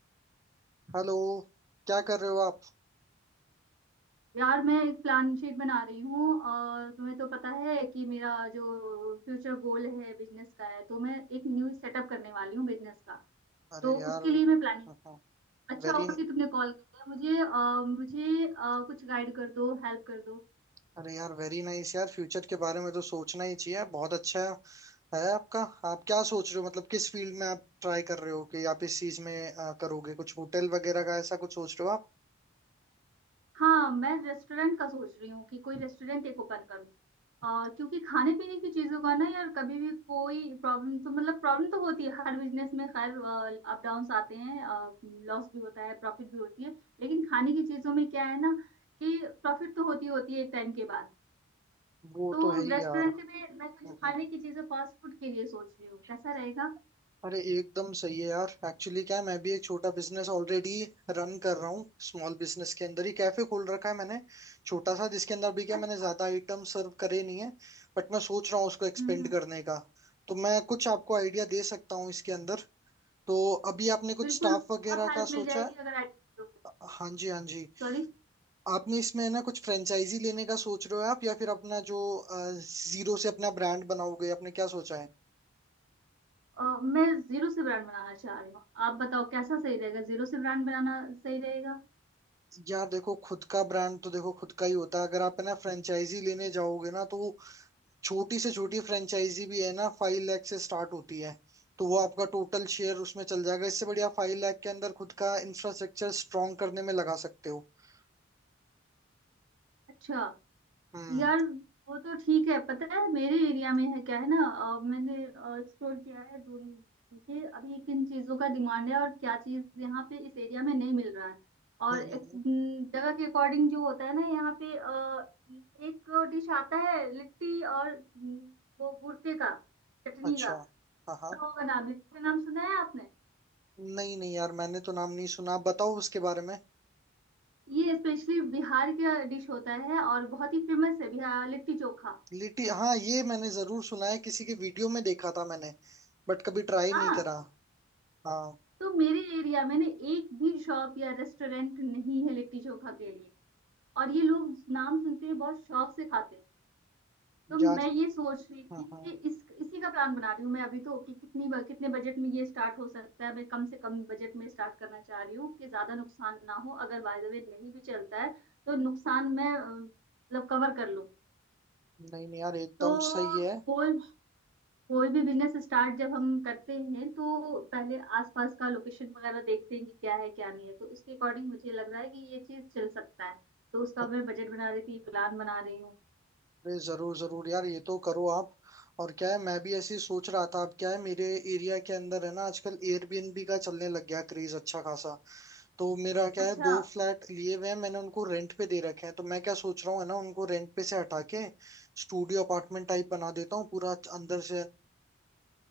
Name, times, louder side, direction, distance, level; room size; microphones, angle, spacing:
voice 1, 0.9-1.4 1.9-2.6 13.7-14.4 15.8-16.1 21.0-32.0 35.7-35.8 52.0-53.0 53.9-54.1 57.2-69.8 70.3-72.6 73.3-75.7 76.8-78.0 78.7-85.1 92.5-97.6 98.0-101.4 101.8-107.6 110.9-111.2 121.9-122.1 130.4-130.6 131.1-131.4 133.8-136.6 142.3-146.0 146.3-147.4 148.2-148.5 157.5-157.8 158.7-159.2 172.0-173.6 186.6-204.7, right 2 dB, 15° right, 0.3 m, -33 dB
voice 2, 4.3-13.2 13.8-14.9 15.7-20.4 33.5-36.9 37.4-46.7 47.0-48.7 49.0-51.1 52.3-56.7 66.0-66.1 69.0-69.3 74.2-74.6 74.9-76.1 76.4-76.5 77.8-78.0 86.6-91.8 110.1-110.3 111.1-116.8 117.3-121.4 121.8-128.5 128.8-129.6 130.1-130.6 131.3-133.1 137.7-142.2 146.9-147.2 148.8-153.3 154.0-156.4 157.5-168.4 168.7-169.9 170.3-171.1 172.8-174.1 174.9-183.4 183.7-185.9 196.6-196.8, right 3 dB, 80° right, 0.7 m, -32 dB
4.5 x 2.7 x 3.9 m
head